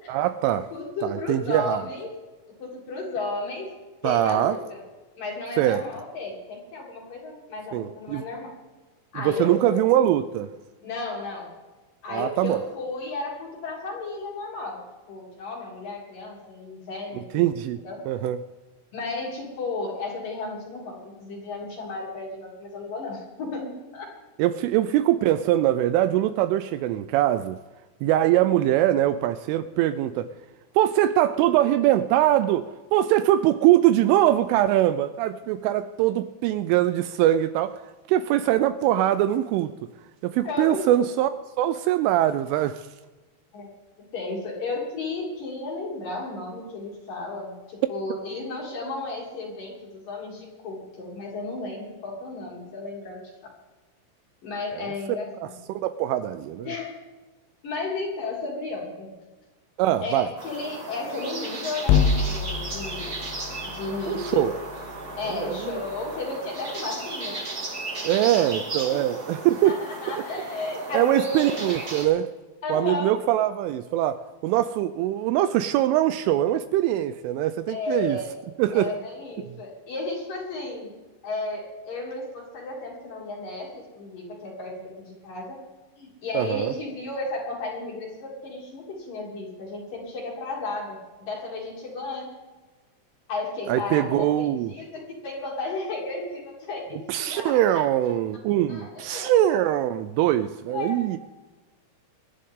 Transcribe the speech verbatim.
Ah, tá. Tá, entendi Os errado. homens, se fosse para os homens, teria Tá, outra. Mas não é certo. normal ter. Sempre tem alguma coisa, mas a Sim. luta não é E, normal. e Aí você eu nunca viu uma luta? Não, não. Aí Ah, o tá que eu bom. fui era culto pra família normal. Tipo, tinha homem, mulher, criança e velho, Entendi. entendeu? Aham. Mas, tipo, essa daí realmente eu não vou. Inclusive já me chamaram pra ir de novo, mas eu não vou, não. Eu, fi- eu fico pensando, na verdade, o lutador chegando em casa e aí a mulher, né, o parceiro, pergunta: Você tá todo arrebentado? Você foi pro culto de novo, caramba? Sabe, tipo, o cara todo pingando de sangue e tal, porque foi sair na porrada num culto. Eu fico pensando só, só o cenário, sabe? É, tenso. Eu que, queria lembrar o nome que eles falam. Tipo, eles não chamam esse evento dos homens de culto, mas eu não lembro qual que é o nome. Se eu lembrar, eu te falo. Mas É a é engraçado. celebração da porradaria, né? Mas então, sobre ontem. Ah, É vai. aquele, é aquele nível, né? De, Um de, de show. é, show, que não tinha até fumacinha. É, então, é. É uma Assim, experiência, né? Um amigo meu que aham. falava isso, falava, o nosso, o, o nosso show não é um show, é uma experiência, né? Você tem que ver isso. É, é bem isso. E a gente, tipo assim, é, eu e meu esposo fazia tempo que não ia nessa, exclusiva, que é perto daqui de casa. E aí a Aham. gente viu essa contagem regressiva porque a gente nunca tinha visto. A gente sempre chega atrasado. Dessa vez a gente chegou antes. Aí eu fiquei, Aí caraca, não pegou acredito que tem contagem regressiva pra o isso. psiu, um, psiu, dois. Aí,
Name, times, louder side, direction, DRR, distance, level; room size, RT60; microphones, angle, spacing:
voice 1, 0.1-0.7 1.0-1.8 4.0-4.6 5.6-5.8 7.7-8.2 9.1-10.5 12.1-12.6 17.3-17.8 18.1-18.4 24.4-27.6 28.0-30.3 30.8-37.8 38.1-39.7 40.2-41.3 41.6-42.9 55.1-55.2 55.7-56.7 59.8-60.3 64.1-64.5 65.3-65.8 68.0-69.8 70.9-72.3 72.7-78.2 78.6-78.9 86.3-86.7 93.7-94.7 97.1-101.2, right 13 dB, 85° right, 12 dB, 2.9 m, -22 dB
voice 2, 0.7-2.1 2.6-3.7 4.0-4.8 5.2-8.5 9.1-9.9 10.8-11.5 12.0-17.5 17.8-18.0 18.9-24.1 40.4-40.8 43.5-43.7 44.1-53.2 54.4-55.6 56.6-57.0 57.6-59.1 60.0-62.0 62.2-63.2 63.7-64.5 65.2-67.4 68.8-69.0 69.6-71.7 72.6-73.1 77.7-78.3 78.7-80.9 81.2-85.6 86.0-92.3 93.3-97.9 98.7-99.3 100.7-101.2, left 3 dB, 45° left, -2 dB, 4.2 m, -33 dB
sound 1, 60.4-72.0, right 2 dB, 50° right, 1.1 m, -35 dB
sound 2, 61.8-66.2, left 6 dB, 85° left, 3.7 m, -28 dB
25.5 x 11.0 x 3.7 m, 1.2 s
omnidirectional pair, 6.0 m